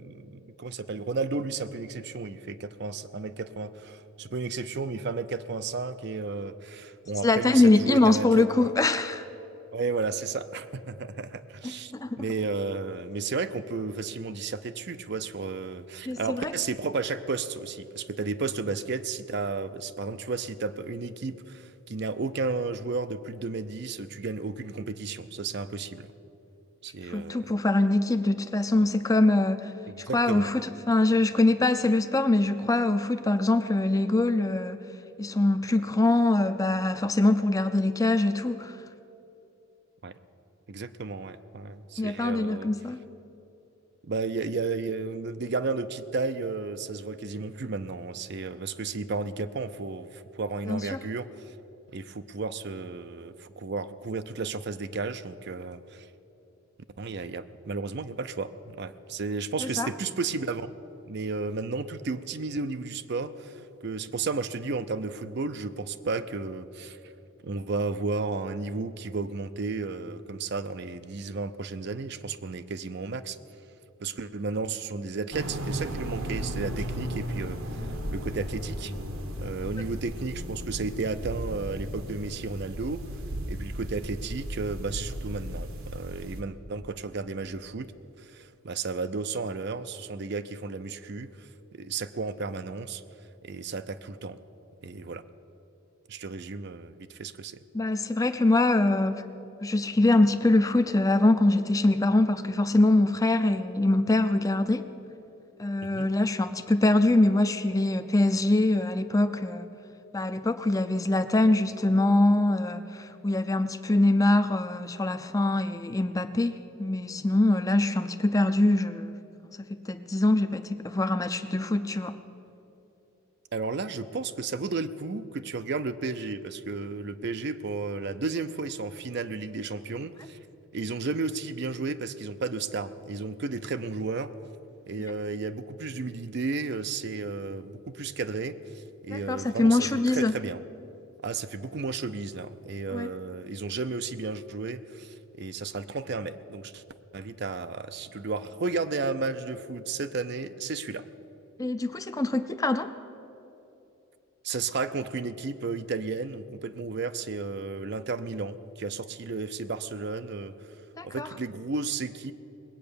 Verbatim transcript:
comment il s'appelle? Ronaldo, lui, c'est un peu une exception. Il fait quatre-vingts, un mètre quatre-vingts. C'est pas une exception, mais il fait un mètre quatre-vingt-cinq. Et euh, bon, La après, lui, taille, sa il est immense pour le coup. Oui, voilà, c'est ça. Mais, euh, mais c'est vrai qu'on peut facilement disserter dessus, tu vois, sur... euh, Mais Alors c'est après, vrai. c'est propre à chaque poste aussi, parce que tu as des postes basket, si tu as... Par exemple, tu vois, si tu as une équipe qui n'a aucun joueur de plus de deux mètres dix, tu gagnes aucune compétition. Ça, c'est impossible. C'est... Faut tout euh, pour faire une équipe, de toute façon. C'est comme, euh, je crois, au Exactement. foot. Enfin, je, je connais pas assez le sport, mais je crois au foot, par exemple, euh, les goals, euh, ils sont plus grands, euh, bah, forcément pour garder les cages et tout. Ouais, exactement, ouais. Ouais. Il n'y a C'est... pas un délire euh, comme ça. Bah, il y a, il y a- il y a des gardiens de petite taille, euh, ça se voit quasiment plus maintenant. C'est euh, parce que c'est hyper handicapant. Il faut, faut pouvoir avoir une Bien sûr. envergure et il faut pouvoir se, faut pouvoir couvrir toute la surface des cages. Donc, euh, non, il y a, il y a- malheureusement, il n'y a pas le choix. Ouais. C'est, je pense C'est que c'était ça. plus possible avant, mais euh, maintenant tout est optimisé au niveau du sport. Que c'est pour ça, moi, je te dis, en termes de football, je pense pas que on va avoir un niveau qui va augmenter euh, comme ça dans les dix vingt prochaines années. Je pense qu'on est quasiment au max. Parce que maintenant, ce sont des athlètes. C'est ça qui lui manquait, c'était la technique et puis euh, le côté athlétique. Euh, au niveau technique, je pense que ça a été atteint euh, à l'époque de Messi, Ronaldo. Et puis le côté athlétique, euh, bah, c'est surtout maintenant. Euh, et maintenant, quand tu regardes des matchs de foot, bah, ça va deux cents à l'heure. Ce sont des gars qui font de la muscu. Et ça court en permanence. Et ça attaque tout le temps. Et voilà. Je te résume euh, vite fait ce que c'est. Bah, c'est vrai que moi, euh, je suivais un petit peu le foot euh, avant quand j'étais chez mes parents parce que forcément mon frère et, et mon père regardaient. Euh, Mhm. Là, je suis un petit peu perdue, mais moi, je suivais euh, P S G euh, à l'époque, euh, bah, à l'époque où il y avait Zlatan justement, euh, où il y avait un petit peu Neymar euh, sur la fin et, et Mbappé. Mais sinon, euh, là, je suis un petit peu perdue. Je, ça fait peut-être dix ans que j'ai pas été voir un match de foot, tu vois. Alors là, je pense que ça vaudrait le coup que tu regardes le P S G, parce que le P S G, pour euh, la deuxième fois, ils sont en finale de Ligue des Champions, et ils ont jamais aussi bien joué parce qu'ils n'ont pas de stars. Ils ont que des très bons joueurs, et euh, il y a beaucoup plus d'humilité, euh, c'est euh, beaucoup plus cadré, et D'accord, euh, ça fait vraiment, moins ça joue très showbiz. très bien. Ah, ça fait beaucoup moins showbiz là, et Ouais. euh, ils ont jamais aussi bien joué, et ça sera le trente et un mai. Donc je t'invite à, si tu dois regarder un match de foot cette année, c'est celui-là. Et du coup, c'est contre qui, pardon? Ça sera contre une équipe euh, italienne, donc complètement ouverte, c'est euh, l'Inter de Milan qui a sorti le F C Barcelone. euh. En fait, toutes D'accord. les grosses équipes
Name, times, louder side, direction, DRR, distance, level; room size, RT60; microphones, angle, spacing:
voice 1, 0.0-8.7 9.7-11.9 12.2-26.1 26.8-27.4 29.9-30.5 40.0-40.2 40.7-42.7 44.0-51.5 51.9-56.1 57.0-60.7 61.0-67.1 67.4-73.4 74.0-78.9 79.4-83.0 83.5-87.9 88.2-93.0 93.4-94.4 94.8-95.2 96.1-97.6 105.8-106.1 123.5-130.4 130.7-134.3 134.9-140.6 141.2-146.8 147.1-151.0 154.4-162.3, right 4 dB, 50° right, 13 dB, 0.5 m, -33 dB
voice 2, 7.2-9.2 11.6-12.2 16.1-16.5 27.1-29.7 30.0-34.8 35.2-38.8 42.0-43.0 50.7-51.0 59.6-59.9 97.7-99.2 99.6-104.8 105.6-109.7 110.1-119.2 119.6-122.2 139.1-140.3 142.9-143.1 151.6-152.9 161.0-161.3, left 2 dB, 15° left, 10 dB, 0.5 m, -24 dB
sound 1, 75.3-86.4, equal, 75° right, 1.3 m, -35 dB
20.0 x 8.8 x 6.9 m, 2.9 s
head